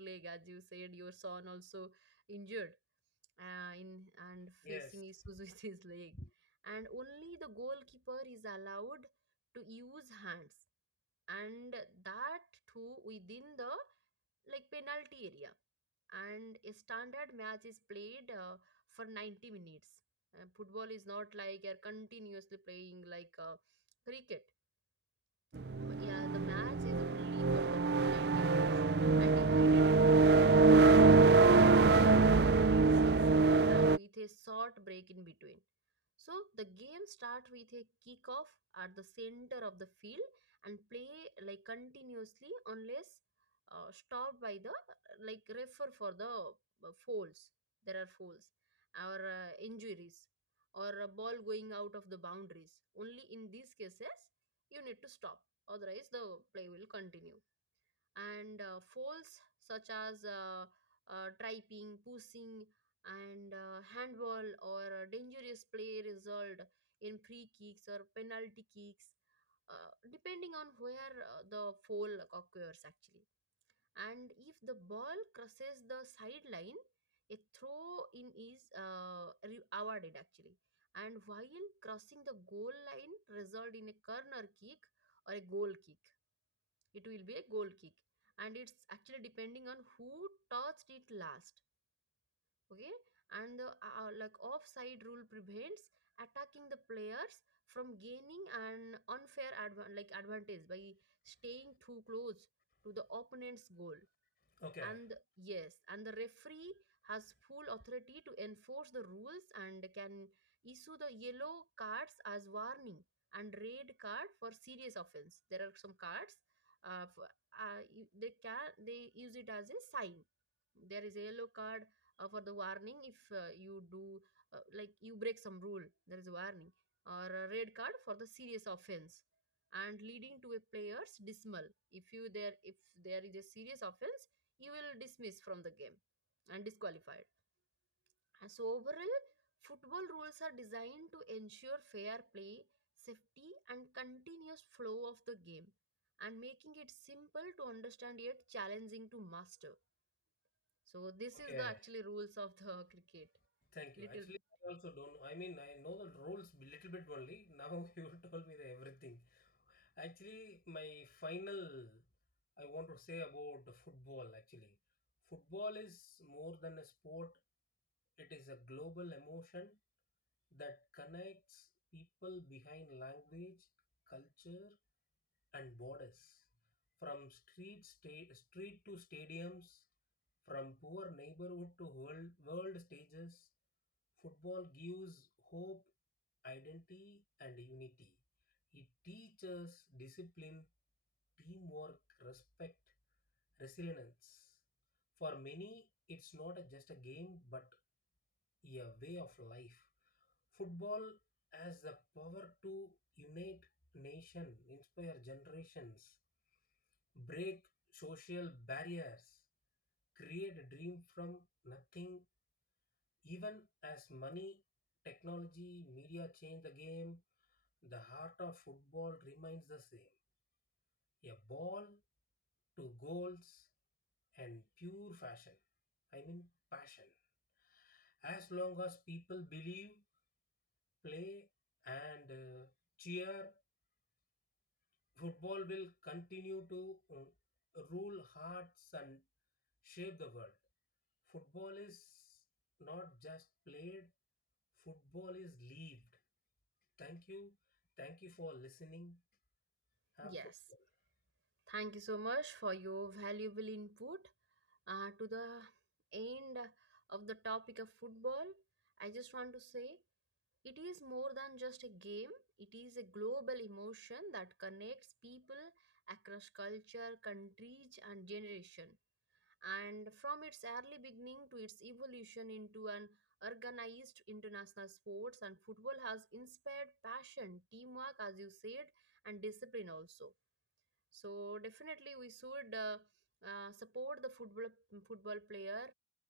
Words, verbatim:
leg, as you said, your son also injured uh, in and facing Yes. issues with his leg, and only the goalkeeper is allowed to use hands, and that too within the like penalty area. And a standard match is played uh, for ninety minutes. Uh, football is not like you're continuously playing like uh, cricket. Yeah, the match is only for the ninety minutes, and divided with a short break in between. So the game start with a kickoff at the center of the field and play like continuously unless uh, stopped by the like refer for the uh, fouls. There are fouls or uh, injuries or a ball going out of the boundaries. Only in these cases you need to stop. Otherwise the play will continue. And uh, fouls such as uh, uh, typing, pushing, and uh, handball or uh, dangerous play result in free kicks or penalty kicks, uh, depending on where uh, the foul occurs actually. And if the ball crosses the sideline, a throw in is uh, re- awarded actually. And while crossing the goal line result in a corner kick or a goal kick, it will be a goal kick. And it's actually depending on who touched it last. Okay. And the uh, like offside rule prevents attacking the players from gaining an unfair adva- like advantage by staying too close to the opponent's goal. Okay. And yes, and the referee has full authority to enforce the rules and can issue the yellow cards as warning and red card for serious offense. There are some cards uh, for, uh, you- they can they use it as a sign. There is a yellow card uh, for the warning if uh, you do uh, like you break some rule, there is a warning, or a red card for the serious offense and leading to a player's dismal. If you there if there is a serious offense, you will dismiss from the game and disqualified. And so overall, football rules are designed to ensure fair play, safety, and continuous flow of the game, and making it simple to understand yet challenging to master. So this is the Okay. actually rules of the cricket. Thank you. Little Actually, I also don't. I mean, I know the rules a little bit only. Now you told me the everything. Actually, my final I want to say about the football. Actually, football is more than a sport. It is a global emotion that connects people behind language, culture, and borders. From street sta- street to stadiums, from poor neighborhood to world, world stages, football gives hope, identity, and unity. It teaches discipline, teamwork, respect, resilience. For many, it's not a- just a game but a way of life. Football has the power to unite nation, inspire generations, break social barriers, create a dream from nothing. Even as money, technology, media change the game, the heart of football remains the same. A ball, to goals, and pure fashion. I mean, passion. As long as people believe, play, and uh, cheer, football will continue to uh, rule hearts and shape the world. Football is not just played, football is lived. Thank you. Thank you for listening. Have yes. football. Thank you so much for your valuable input. Uh, to the end of the topic of football, I just want to say it is more than just a game, it is a global emotion that connects people across culture, countries, and generation. And from its early beginning to its evolution into an organized international sports, and football has inspired passion, teamwork, as you said, and discipline also. So definitely we should uh, uh, support the football football player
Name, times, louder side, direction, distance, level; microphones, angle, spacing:
voice 1, 0.0-2.8 3.4-6.2 6.6-9.1 9.5-10.5 11.3-12.5 12.7-13.9 14.5-15.5 16.1-18.6 18.9-19.8 20.3-23.6 24.1-24.4 25.8-28.7 29.2-31.0 31.5-33.2 33.7-35.6 36.2-43.1 43.7-47.5 47.8-48.5 48.9-50.2 50.7-52.7 52.9-54.2 54.7-55.4 55.7-57.4 58.1-60.7 61.1-62.7 63.0-66.7 67.0-68.9 69.7-73.2 73.9-76.9 77.3-80.6 80.9-84.8 85.3-86.0 86.9-87.9 88.4-91.5 92.7-93.0 93.3-95.8 96.2-97.4 97.7-101.0 101.3-102.5 102.8-104.1 104.8-110.3 110.6-113.0 113.3-116.3 116.8-120.2 120.7-121.9 122.2-124.3 124.5-126.7 127.0-129.2 129.7-134.2 134.6-136.0 136.5-137.2 138.3-139.3 139.6-142.7 143.0-145.7 146.2-149.8 150.9-153.3 154.0-154.4 250.2-250.6 251.7-254.3 254.9-255.7 256.1-256.7 257.1-258.6 259.0-260.0 260.6-265.7 266.1-269.0 269.6-278.9 279.2-280.3 281.1-283.1 283.4-285.9, right 3 dB, 75° right, 4.7 m, -46 dB
voice 2, 4.6-5.0 6.2-6.3 104.6-105.0 151.5-151.8 153.7-162.0 162.6-164.8 165.3-167.4 168.2-169.8 170.5-171.7 171.9-173.6 174.1-174.8 175.5-176.4 177.0-179.8 180.5-183.4 184.2-185.8 186.4-188.2 188.7-190.7 191.4-192.7 193.6-194.4 195.2-197.7 198.6-199.8 200.5-201.2 201.5-203.7 203.9-206.1 207.1-207.6 207.9-209.2 210.2-212.2 213.2-214.6 215.0-217.2 217.8-220.1 221.2-222.0 222.8-223.6 224.3-225.6 226.1-227.1 227.7-230.0 231.0-231.5 231.8-232.7 233.0-233.5 235.2-237.3 237.7-239.2 239.8-240.6 241.3-242.2 242.8-244.1 244.8-246.0 247.0-247.6 248.0-249.2 250.2-250.5, left 2 dB, 50° left, 6.1 m, -49 dB
sound 1, 25.6-34.0, right 3 dB, 55° right, 0.5 m, -25 dB
head